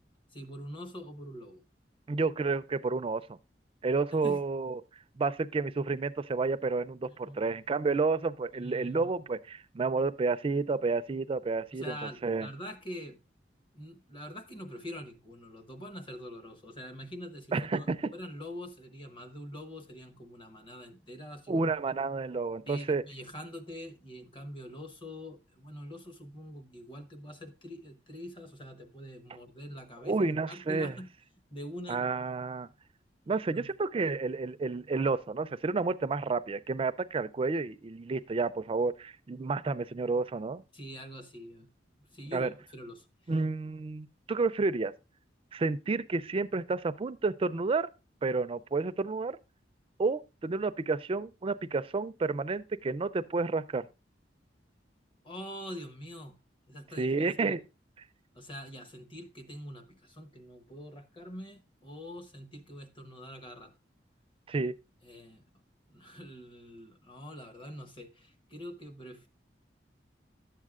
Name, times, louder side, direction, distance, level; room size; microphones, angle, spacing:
voice 1, 0.3-1.6 4.2-4.4 7.3-7.5 8.5-9.3 11.7-13.2 13.7-21.9 22.7-30.1 30.5-31.1 31.5-32.1 33.5-33.7 40.7-41.7 42.1-43.3 55.2-56.4 56.7-57.6 58.3-63.7 65.0-65.4 65.9-69.3, equal, 30° left, 1.1 m, -44 dB
voice 2, 2.1-3.4 3.8-4.8 5.2-11.9 12.2-12.5 17.5-18.1 21.5-23.0 30.0-30.9 31.9-32.7 33.3-40.6 42.3-42.5 43.3-44.9 45.5-47.9 48.2-49.4 50.0-53.9 57.0-57.6 64.5-64.7, right 3 dB, 30° right, 0.4 m, -30 dB
11.5 x 7.4 x 2.4 m
head